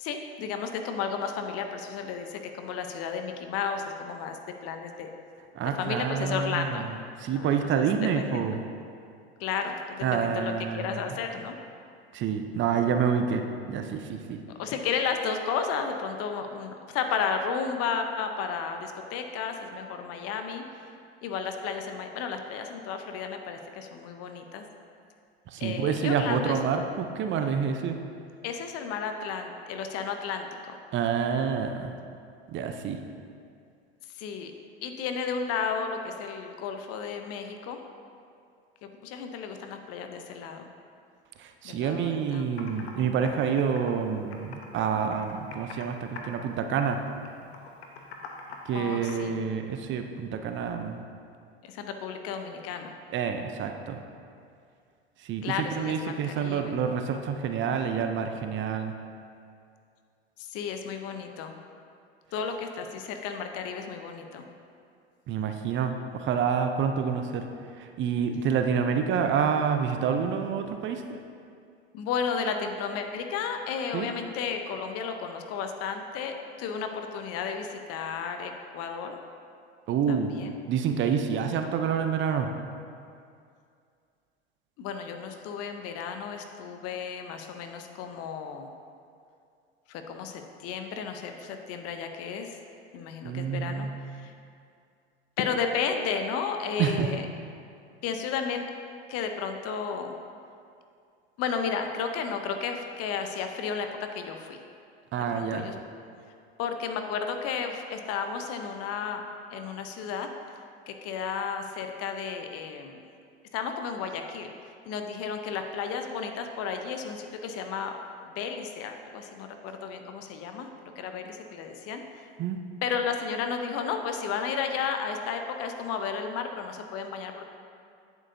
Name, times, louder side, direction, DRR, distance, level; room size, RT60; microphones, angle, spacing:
voice 1, 0.0-5.1 5.8-6.9 7.3-7.9 8.2-8.6 9.4-11.5 14.6-20.6 21.2-24.6 25.6-26.6 28.4-30.5 34.1-34.5 34.8-37.8 38.8-40.7 41.6-42.5 48.7-49.4 51.6-53.0 55.4-56.8 60.4-61.5 62.3-64.5 71.9-79.2 80.1-80.5 84.8-88.7 89.9-92.6 92.9-94.3 95.4-97.2 98.0-98.7 99.1-100.2 101.4-104.6 105.3-105.8 106.6-109.2 109.5-110.3 110.9-113.0 113.5-114.5 114.9-118.0 118.2-122.2 122.8-127.4, left 6 dB, 50° left, 5 dB, 0.8 m, -33 dB
voice 2, 5.5-6.9 7.2-8.6 10.0-11.0 12.1-14.4 25.5-28.0 30.9-31.9 32.5-33.0 41.4-47.0 48.7-51.0 53.1-54.0 55.2-58.9 65.3-67.4 67.8-71.0 73.9-74.1 79.9-80.3 80.7-82.5 93.2-94.0 96.8-97.1 105.1-105.7 122.4-122.6, right 7 dB, 35° right, 6 dB, 0.6 m, -28 dB
Computer keyboard, 42.1-42.2 42.6-42.9 43.3-44.8 45.1-45.9 46.2-46.5 46.9-49.2, left 5 dB, 80° left, 1.0 m, -43 dB
8.9 x 7.7 x 2.7 m, 2.4 s
hypercardioid pair, 85°, 32 cm